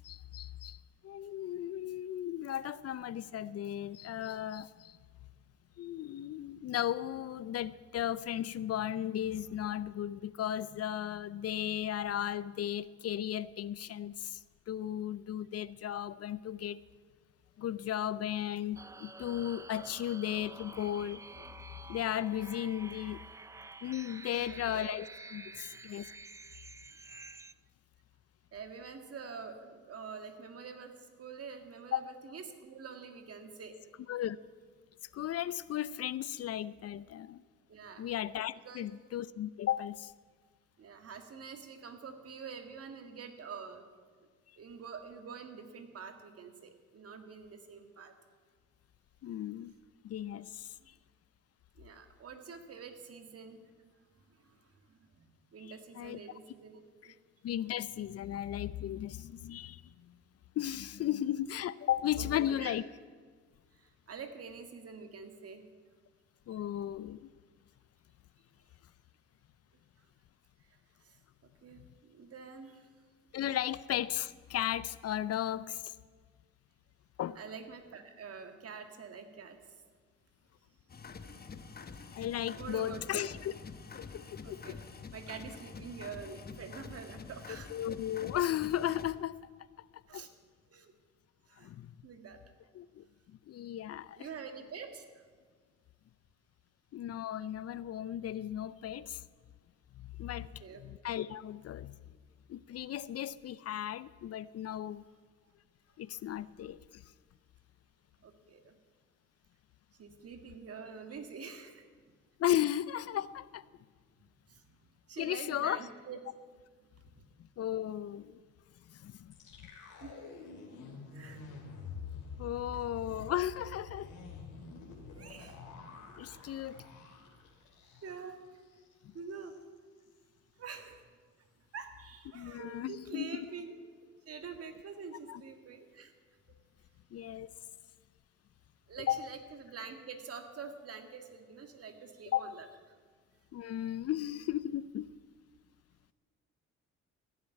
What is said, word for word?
Mm, lot of memories are there. Uh, now that uh, friendship bond is not good because uh, they are all their career tensions to do their job and to get good job and to achieve their goal. They are busy in the in their uh, lifestyles. Yes. Everyone's uh, uh, like memorable school, like memorable thing is school only we can say. School, school and school friends like that. Uh, Yeah, we attached because to some people's. yeah, as soon as we come for P U, everyone will get uh, in go, will go in different path. We can say will not be in the same path. Mm, yes. Yeah, what's your favorite season? Winter season, I rainy like season, anything? winter season. I like winter season. Which one you like? I like rainy season. We can say. Oh, Okay, then do you like pets, cats or dogs? I like my pa- uh, cats. I like cats. I like What both. about you? Okay, my cat is sleeping here in front of my laptop. Like that. Yeah. You have any pets? No, in our home there is no pets, but Okay. I love those. In previous days we had, but now it's not there. Okay. She's sleeping here only. See. She Can you likes show? blankets. Oh, oh, it's cute. Yeah. No. She's Mm, sleeping. She had her breakfast and she's sleeping. yes. Like she likes the blankets, soft soft blankets. You know, she like to sleep on that. Mm.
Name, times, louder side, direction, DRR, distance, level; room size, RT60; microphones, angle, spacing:
voice 1, 0.0-5.0 5.8-16.8 17.6-21.2 21.9-23.2 23.8-25.1 25.3-26.1 31.9-32.0 34.1-34.4 35.1-37.4 38.0-40.1 49.2-49.7 50.0-50.9 55.6-56.2 57.0-57.1 57.4-59.8 60.6-62.8 66.5-67.3 73.3-75.9 77.2-77.4 82.1-83.5 83.9-84.6 87.7-89.4 90.1-90.2 91.6-91.9 92.7-93.0 93.5-94.3 96.9-99.2 100.2-102.0 102.5-105.1 106.0-107.0 112.4-113.6 115.2-115.8 117.6-118.4 118.9-119.3 122.4-124.1 126.2-126.8 129.0-129.1 132.3-133.3 135.3-135.4 137.1-137.5 139.1-139.2 142.3-142.4 143.5-145.2, left 11 dB, 55° left, 18 dB, 0.5 m, -35 dB
sound 1, 18.8-27.5, right 3 dB, 10° right, 0.3 m, -50 dB
voice 2, 24.4-24.9 25.5-26.1 27.1-27.3 28.5-33.8 37.7-38.1 38.6-38.9 40.8-43.9 44.6-48.1 51.8-53.7 54.1-57.2 61.0-61.1 62.2-62.8 63.7-65.6 66.5-66.6 70.7-72.9 77.4-79.6 82.6-83.3 84.4-84.8 85.1-87.8 90.1-90.3 90.7-90.9 91.5-91.7 92.0-92.4 94.2-95.3 100.4-100.8 108.2-108.8 109.9-111.8 114.5-114.8 115.1-116.2 117.1-117.2 120.0-120.1 121.1-121.4 122.7-122.9 125.1-125.6 126.2-126.6 128.0-128.4 128.7-128.8 129.1-129.5 130.6-131.1 131.7-133.8 134.3-136.1 138.9-143.0, right 5 dB, 50° right, 6 dB, 1.8 m, -47 dB
sound 2, 80.9-89.1, left 5 dB, 30° left, 1.0 m, -47 dB
sound 3, 119.3-128.3 128.6-128.8 129.2-129.6, left 5 dB, 80° left, 2.6 m, -48 dB
15.0 x 7.4 x 9.1 m, 1.5 s
cardioid pair, 90°, 30 cm